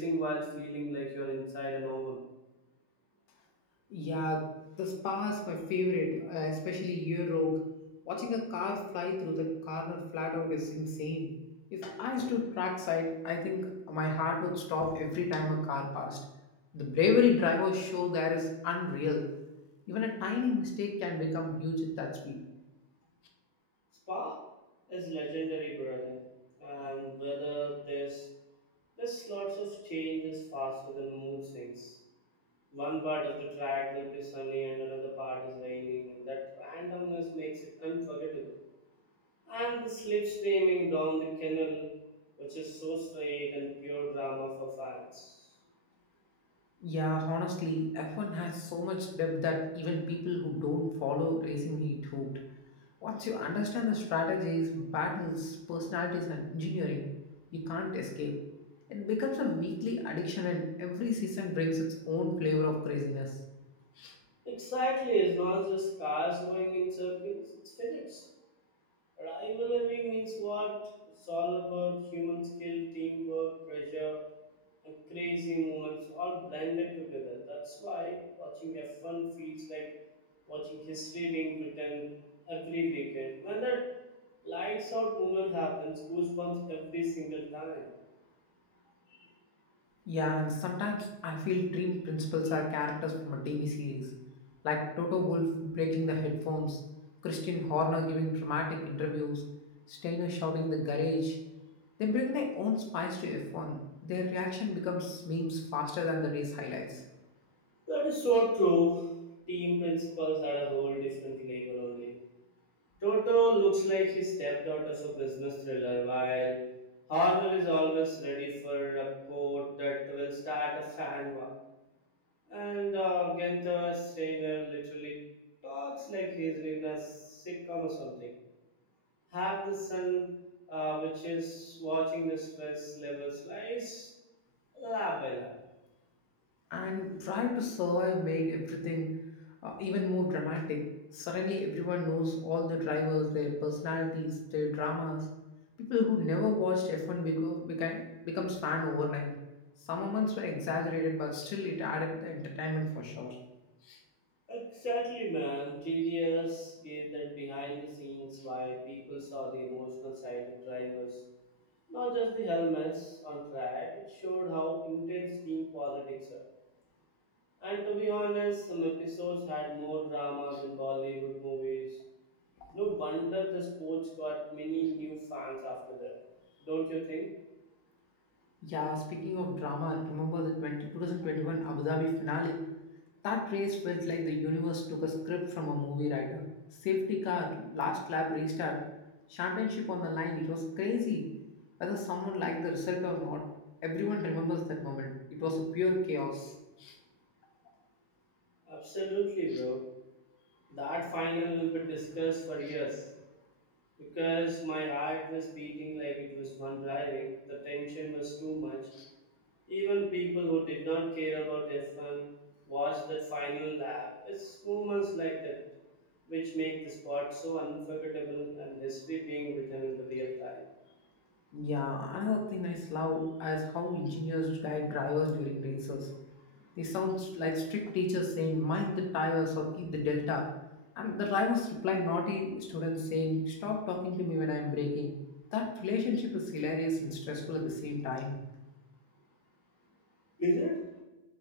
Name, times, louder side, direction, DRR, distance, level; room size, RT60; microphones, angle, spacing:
voice 1, 0.0-2.2 24.1-24.3 24.9-26.1 26.6-28.3 29.0-32.0 32.7-37.5 37.8-38.6 39.5-41.8 42.4-45.4 64.4-67.4 67.8-68.2 69.2-70.7 71.3-74.2 74.8-79.8 80.5-82.0 82.5-83.8 84.4-87.9 89.1-89.2 107.9-109.1 109.5-112.1 113.0-116.6 117.1-121.5 122.5-125.1 125.6-128.3 129.3-130.3 130.7-134.1 134.7-135.5 154.5-161.2 161.9-166.4 167.6-171.9 172.7-176.1 176.7-177.3 198.7-199.8 200.7-203.1 204.0-208.8 209.7-212.2 212.6-215.5 216.3-220.6 240.4-240.8, right 1 dB, 30° left, -6 dB, 1.4 m, -34 dB
voice 2, 3.9-4.4 4.8-7.6 8.1-11.3 11.7-16.2 16.7-19.2 19.9-22.4 46.8-52.3 53.0-57.1 57.5-58.3 58.9-63.4 64.0-64.2 90.1-94.1 94.6-96.8 97.2-99.4 99.9-101.4 102.0-107.0 136.7-139.1 139.6-140.8 141.1-145.3 145.8-149.3 149.9-153.4 153.9-154.0 178.6-182.6 183.2-186.4 186.8-188.8 189.3-191.3 191.8-193.4 193.8-196.5 196.8-197.0 208.9-209.1 221.5-226.1 226.8-230.5 231.0-235.1 235.5-238.4, left 3 dB, 70° left, 1 dB, 2.4 m, -32 dB
6.4 x 4.6 x 3.2 m, 1.0 s
omnidirectional pair, 4.3 m